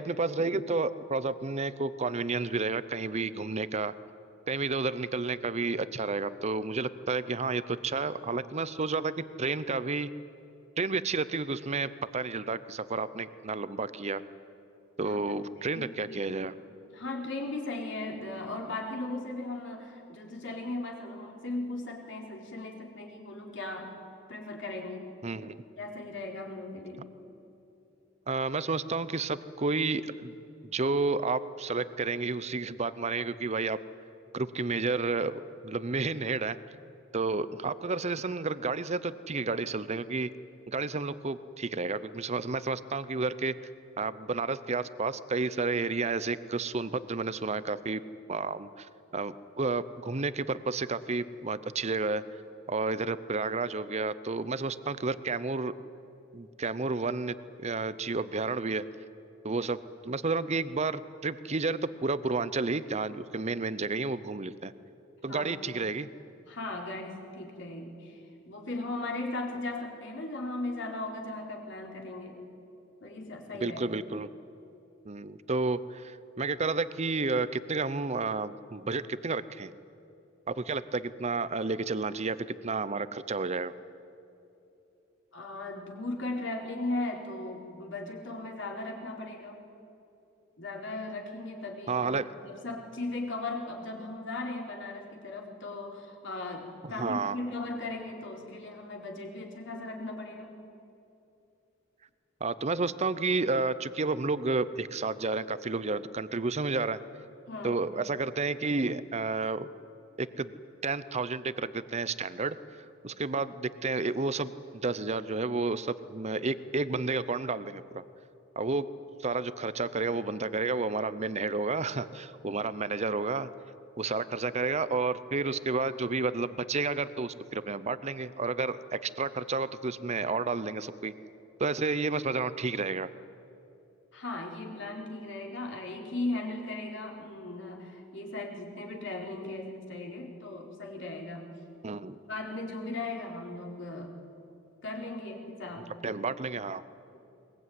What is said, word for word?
अपने पास रहेगी तो थोड़ा सा अपने को कन्वीनियंस भी रहेगा, कहीं भी घूमने का, कहीं भी इधर उधर निकलने का भी अच्छा रहेगा। तो मुझे लगता है कि हाँ ये तो अच्छा है। हालांकि मैं सोच रहा था कि ट्रेन का भी ट्रेन भी अच्छी रहती है, क्योंकि उसमें पता नहीं चलता कि सफ़र आपने कितना लंबा किया। तो ट्रेन का क्या किया जाए? हाँ, ट्रेन भी सही है। द- और बाकी लोगों से भी हम जो जो चलेंगे बस हम उनसे भी पूछ सकते हैं, सजेशन ले सकते हैं कि वो लोग क्या प्रेफर करेंगे, हम्म। क्या सही रहेगा हम लोग के लिए। अ, मैं समझता हूँ कि सब कोई जो आप सेलेक्ट करेंगे उसी की बात मानेंगे, क्योंकि भाई आप ग्रुप की मेजर मतलब मेन हेड हैं। तो आपका अगर सजेशन अगर गाड़ी से है तो ठीक है, गाड़ी से चलते हैं, क्योंकि गाड़ी से हम लोग को ठीक रहेगा। क्योंकि मैं समझ, मैं समझता हूँ कि उधर के अ, बनारस के आसपास कई सारे एरिया, जैसे एक सोनभद्र मैंने सुना है काफी अ, अ, घूमने के पर्पज से काफी अच्छी जगह है। और इधर प्रयागराज हो गया, तो मैं समझता हूँ कि उधर कैमूर कैमूर वन्य अ, जीव अभ्यारण्य भी है। तो वो सब मैं समझ रहा हूँ कि एक बार ट्रिप की जाए तो पूरा पूर्वांचल ही, जहाँ उसके मेन मेन जगह ही हैं, वो घूम लेते हैं। तो गाड़ी हाँ। ठीक रहेगी। हाँ, गाड़ी से ठीक रहेगी। वो फिर हम हमारे हिसाब से जा सकते हैं ना, जहाँ हमें जाना होगा, जहाँ का प्लान करेंगे, तो ये स- सही बिल्कुल रहेगा। बिल्कुल। हम्म, तो मैं क्या कर रहा था कि अ, कितने का हम बजट कितने का रखें? आपको क्या लगता है कितना अ, लेके चलना चाहिए, या फिर कितना हमारा खर्चा हो जाएगा? आ, दूर का ट्रैवलिंग है तो बजट तो हमें ज्यादा रखना पड़ेगा। ज्यादा रखेंगे तभी हाँ हालांकि। मतलब सब चीजें कवर, जब हम जा रहे हैं बनारस की तरफ तो आ, काफी हाँ चीजें कवर करेंगे, तो उसके लिए हमें बजट भी अच्छा खासा रखना पड़ेगा। अ, तो मैं सोचता हूँ कि अ, चूंकि अब हम लोग अ, एक साथ जा रहे हैं, काफी लोग जा रहे हैं, तो कंट्रीब्यूशन में जा रहे हैं। हाँ। तो ऐसा करते हैं कि अ, एक टेन थाउजेंड एक रख देते हैं स्टैंडर्ड। उसके बाद देखते हैं ए- वो सब दस हजार जो है वो सब म, एक एक बंदे का अकाउंट डाल देंगे पूरा। अब वो सारा जो खर्चा करेगा वो बंदा करेगा, वो हमारा मेन हेड होगा वो हमारा मैनेजर होगा। वो सारा खर्चा करेगा, और फिर उसके बाद जो भी मतलब बचेगा अगर, तो उसको फिर अपने में बांट लेंगे, और अगर एक्स्ट्रा खर्चा होगा तो फिर उसमें और डाल देंगे सब कोई। तो ऐसे ये मैं समझ रहा हूँ ठीक रहेगा। हाँ, ये प्लान ठीक रहेगा। अ, एक ही हैंडल करेगा अम, ये सारे जितने भी ट्रैवलिंग के रहेंगे तो सही रहेगा। तो हम्म। बाद में जो भी रहेगा हम लोग अ, कर लेंगे इंतजाम। अपने में बांट लेंगे, हाँ।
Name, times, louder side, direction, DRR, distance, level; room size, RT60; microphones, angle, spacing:
voice 1, 0.0-3.9 4.5-10.1 10.8-14.2 15.0-16.5 25.2-25.6 28.3-30.3 30.7-33.8 34.3-36.6 37.1-40.3 40.7-43.5 44.0-48.0 48.3-48.9 49.1-52.2 52.7-55.7 56.3-58.8 59.4-59.8 60.0-64.7 65.2-66.1 73.5-74.3 75.0-79.7 80.5-83.7 91.9-92.3 97.0-97.4 102.4-107.0 107.6-109.7 110.2-110.5 110.8-112.6 113.0-118.0 118.6-118.9 119.2-123.5 124.0-131.1 131.6-133.1 141.8-142.2 146.0-146.8, right 3 dB, 35° right, 16 dB, 0.7 m, -31 dB
voice 2, 15.0-16.4 16.9-23.9 24.3-25.1 25.8-27.0 65.3-65.7 66.4-72.4 73.0-73.8 85.3-89.6 90.6-92.1 92.4-100.5 107.5-107.8 113.1-113.2 134.1-141.5 142.3-144.1 144.8-145.9 147.1-147.2, left 2 dB, 65° left, 0 dB, 4.2 m, -37 dB
21.5 x 21.5 x 9.5 m, 2.8 s
head